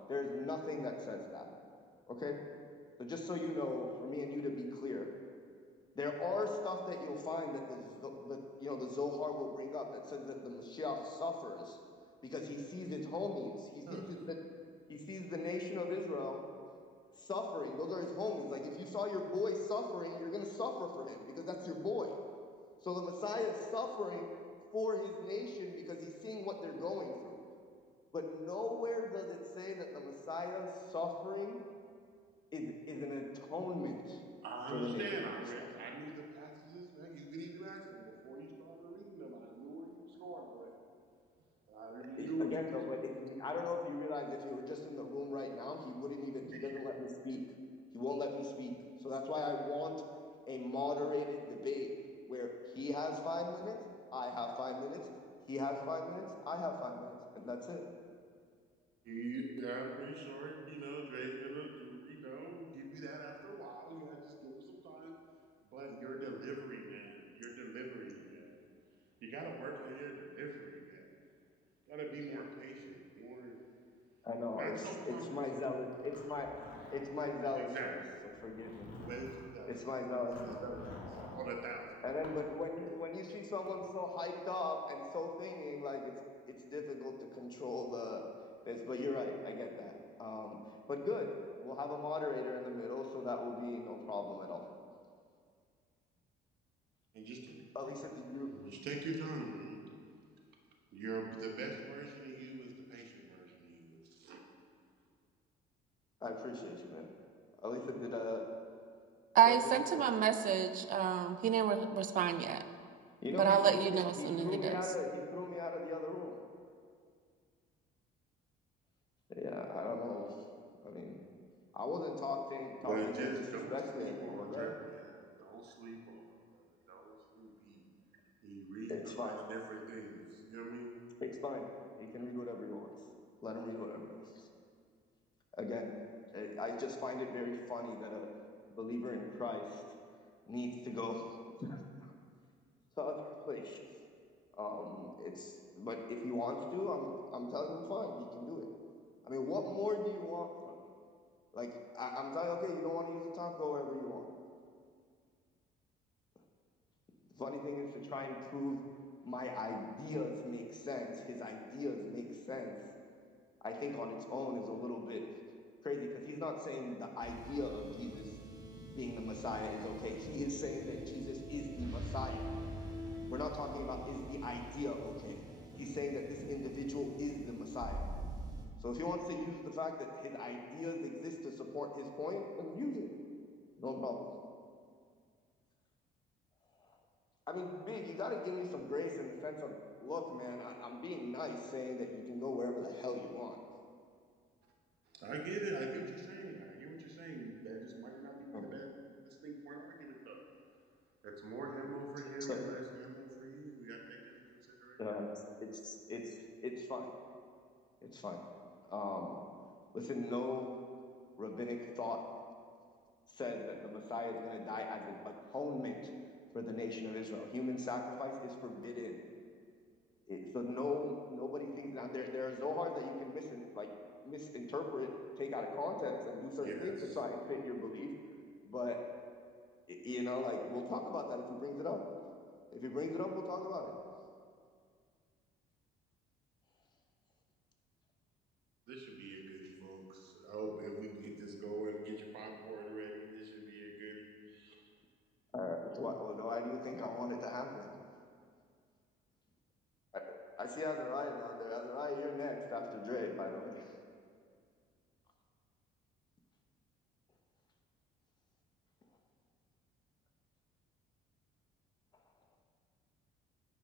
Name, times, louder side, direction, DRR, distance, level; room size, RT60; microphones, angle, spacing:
voice 1, 0.1-1.5 2.1-2.4 3.0-5.1 5.9-11.8 12.2-14.4 14.9-16.5 17.2-22.1 22.8-24.3 24.7-27.4 28.1-31.6 32.5-34.2 34.7-35.1 35.4-35.7 42.2-47.4 47.9-48.7 49.0-50.0 50.5-51.9 52.3-52.5 52.7-53.8 54.1-55.0 55.5-57.8 74.2-76.5 76.9-78.9 79.6-80.6 82.0-86.1 86.5-88.2 88.7-89.9 90.2-90.6 90.9-94.6 97.7-98.5 106.2-107.1 107.6-108.5 109.4-110.0 113.2-116.4 119.4-120.4 120.8-121.2 121.7-123.4 123.7-124.7 128.9-129.4 131.2-131.7 132.0-132.9 133.4-134.5 135.5-135.9 136.3-138.3 138.7-139.8 140.5-142.1 143.0-143.8 144.6-148.7 149.2-150.9 151.5-154.3 157.3-158.8 159.2-162.8 163.6-165.2 165.8-168.4 168.9-172.5 173.3-175.4 175.8-178.1 178.8-183.1 183.8-184.3 187.5-193.6 198.5-198.6 202.5-202.6 205.0-205.3 205.6-206.4 206.6-207.1 208.0-208.4 208.9-209.4 209.9-210.7 211.4-212.2 213.3-216.1 216.5-219.2 220.3-223.9 224.2-225.1 225.4-228.1 228.6-229.0 229.9-232.0 232.7-233.9 245.5-247.9 250.1-253.9, left 3 dB, 25° left, 3 dB, 1.0 m, -40 dB
voice 2, 34.4-40.8 41.7-42.8 46.4-46.7 59.0-65.1 65.7-68.6 69.2-71.2 71.9-73.6 74.6-75.4 77.4-78.2 79.0-79.8 80.2-82.0 82.8-83.0 97.1-98.1 98.5-99.8 100.9-104.5 122.8-127.8 128.4-131.0 195.1-198.9 199.2-200.5 201.2-205.0 226.6-227.2 238.9-244.9, right 2 dB, 75° right, 2 dB, 1.3 m, -45 dB
Zipper (clothing), 75.9-77.4 78.3-79.5 80.3-81.4 82.0-82.4, left 2 dB, 55° left, 1.5 m, -50 dB
voice 3, 109.3-112.6 113.3-114.8, right 8 dB, 50° right, 11 dB, 0.5 m, -30 dB
sound 1, 167.2-178.7, right 1 dB, 20° right, 1.2 m, -45 dB
9.5 x 5.3 x 5.3 m, 2.1 s
cardioid pair, 110°, 17 cm